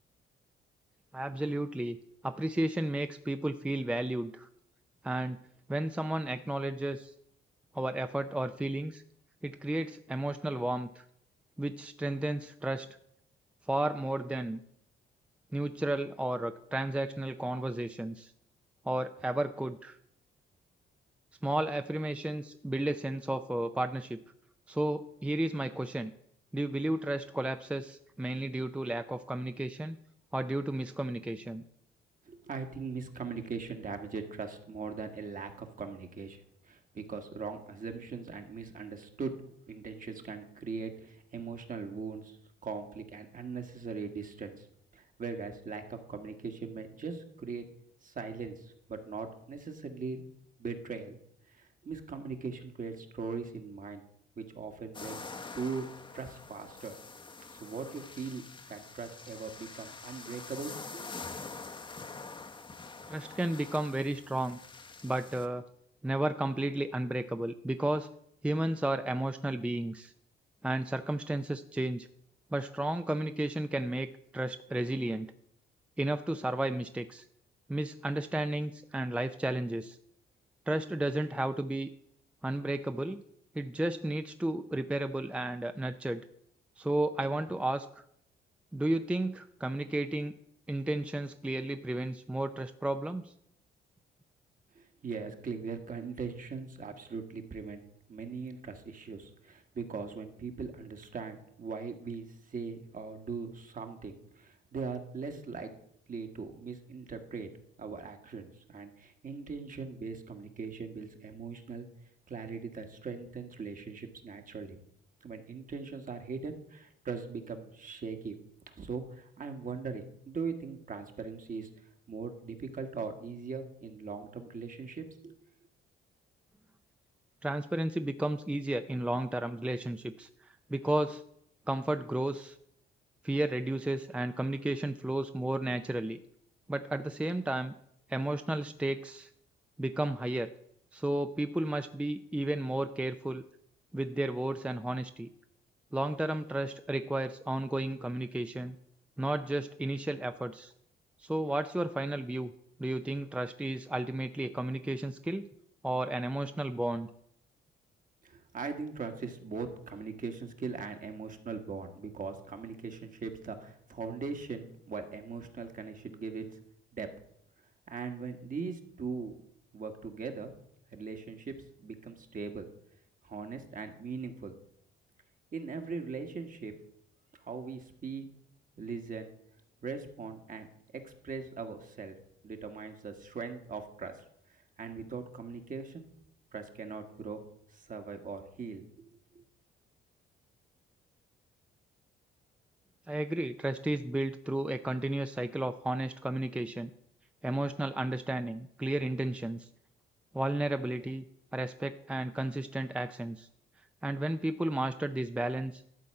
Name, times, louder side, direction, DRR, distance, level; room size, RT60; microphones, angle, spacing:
voice 1, 1.1-2.0 2.2-4.5 5.0-5.4 5.7-7.1 7.7-9.0 9.4-11.0 11.6-12.9 13.7-14.6 15.5-18.3 18.9-20.0 21.4-24.2 24.7-26.1 26.5-30.0 30.3-31.6 63.1-64.6 65.0-65.6 66.0-68.1 68.4-70.1 70.6-72.1 72.5-74.1 74.3-75.3 76.0-77.2 77.7-80.0 80.7-81.9 82.4-83.2 83.5-86.2 86.8-88.0 88.7-90.3 90.7-93.3 127.4-130.3 130.7-131.2 131.7-132.6 133.2-136.2 136.7-137.7 138.1-139.3 139.8-140.5 140.9-143.4 143.9-145.3 145.9-148.8 149.2-150.7 151.2-152.5 152.8-155.5 155.8-157.1 193.1-196.9 197.4-199.7 200.3-201.2 201.5-203.5 204.0-205.8, right 1 dB, 5° right, 8 dB, 0.5 m, -33 dB
voice 2, 32.3-39.3 39.7-42.4 42.6-44.7 44.9-47.6 48.0-50.2 50.6-51.2 51.5-54.0 54.4-55.1 55.5-55.8 56.1-57.0 57.5-61.1 94.7-97.8 98.1-105.7 106.1-107.5 107.8-111.9 112.3-114.8 115.2-118.3 118.7-121.7 122.1-125.3 158.2-166.4 166.9-167.1 167.9-169.3 169.7-170.5 170.9-172.7 173.2-174.5 175.5-176.7 177.4-178.2 178.8-179.3 179.8-180.7 180.9-182.1 182.4-184.1 184.5-186.1 186.5-187.4 187.7-189.1 189.3-189.4, right 5 dB, 40° right, 6 dB, 1.5 m, -40 dB
sound 1, 54.9-65.5, left 4 dB, 25° left, 0.8 m, -46 dB
12.0 x 4.3 x 7.6 m, 0.73 s
cardioid pair, 90°, 20 cm